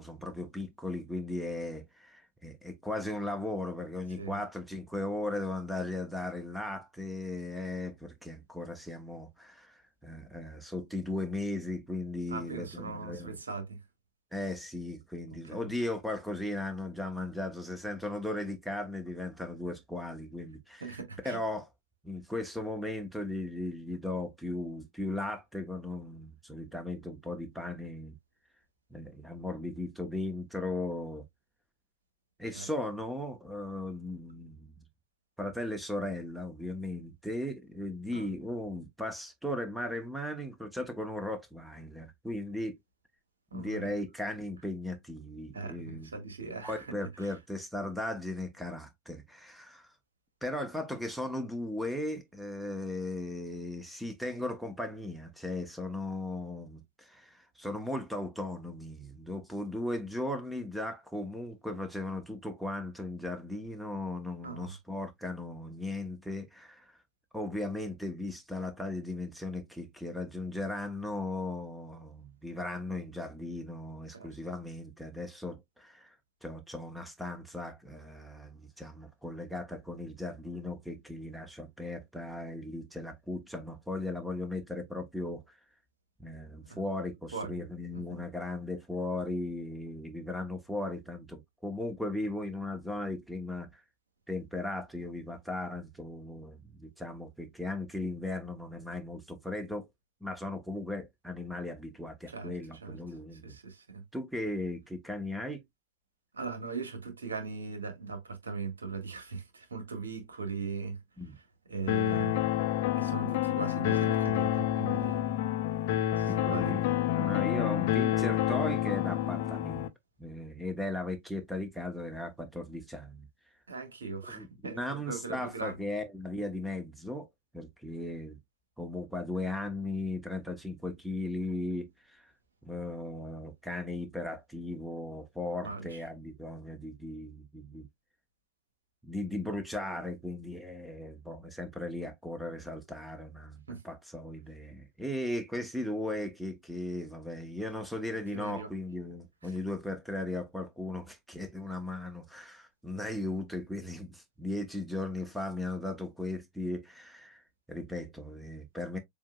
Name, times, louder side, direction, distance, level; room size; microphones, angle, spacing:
voice 1, 0.0-13.4 14.3-21.0 21.2-21.7 22.0-28.1 28.9-31.2 32.4-34.8 35.4-42.8 43.5-46.1 46.4-49.9 50.4-67.0 67.3-76.2 76.4-85.4 86.2-93.8 94.3-99.9 100.2-103.6 104.1-105.6 111.2-111.3 116.2-116.8 117.1-119.9 120.2-123.3 124.3-127.3 127.5-128.4 128.8-132.3 132.6-137.9 139.0-159.0, left 1 dB, 5° right, 1.0 m, -37 dB
voice 2, 12.3-13.8 15.3-15.7 20.8-21.4 32.5-32.7 38.1-38.3 43.5-44.0 45.5-46.9 47.2-47.3 64.4-64.7 74.1-74.3 86.6-86.8 87.3-87.6 87.9-88.2 102.3-103.0 103.4-104.0 106.3-111.0 111.7-112.4 112.9-115.4 116.1-116.8 123.7-125.8 135.6-136.0 143.7-143.8 148.3-148.7 149.4-149.5, right 4 dB, 70° right, 1.7 m, -39 dB
sound 1, 111.9-119.9, left 12 dB, 50° left, 0.7 m, -28 dB
7.2 x 2.8 x 2.3 m
figure-of-eight pair, 90°, 0 cm